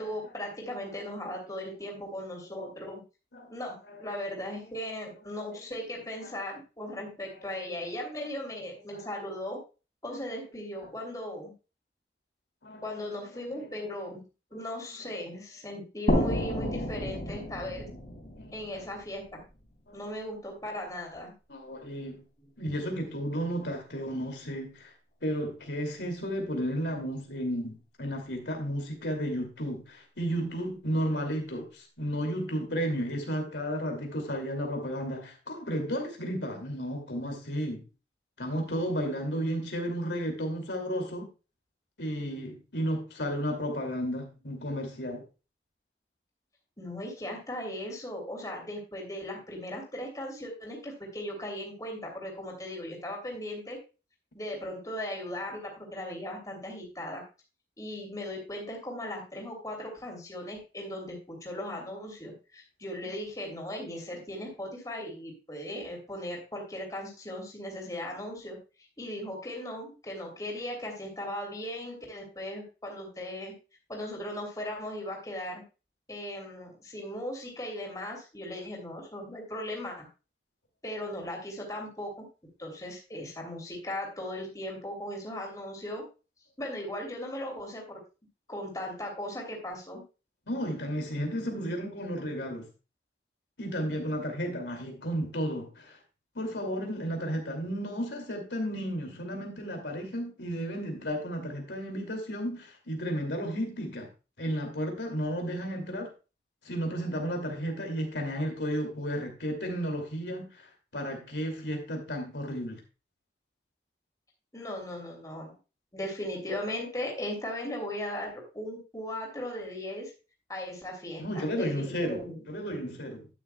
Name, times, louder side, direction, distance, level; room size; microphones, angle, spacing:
voice 1, 0.0-3.0 3.5-9.6 10.0-11.5 12.8-14.2 14.5-17.8 18.5-19.4 19.9-21.3 22.4-22.5 46.8-53.8 54.3-57.2 57.8-68.6 69.0-73.5 73.9-75.6 76.1-80.1 80.8-82.3 82.6-86.1 86.6-88.0 88.5-90.0 114.5-115.5 115.9-120.1 120.5-122.4, left 1 dB, 20° left, 3.1 m, -38 dB
sound 1, 16.1-19.6, equal, 45° left, 2.8 m, -31 dB
voice 2, 21.5-22.2 22.6-24.9 25.2-37.8 38.4-41.3 42.0-45.2 63.0-63.1 90.5-92.7 93.6-96.0 96.3-104.1 104.4-106.1 106.6-112.8 121.2-122.2 122.5-123.3, equal, 80° left, 2.6 m, -33 dB
11.0 x 9.9 x 2.3 m
head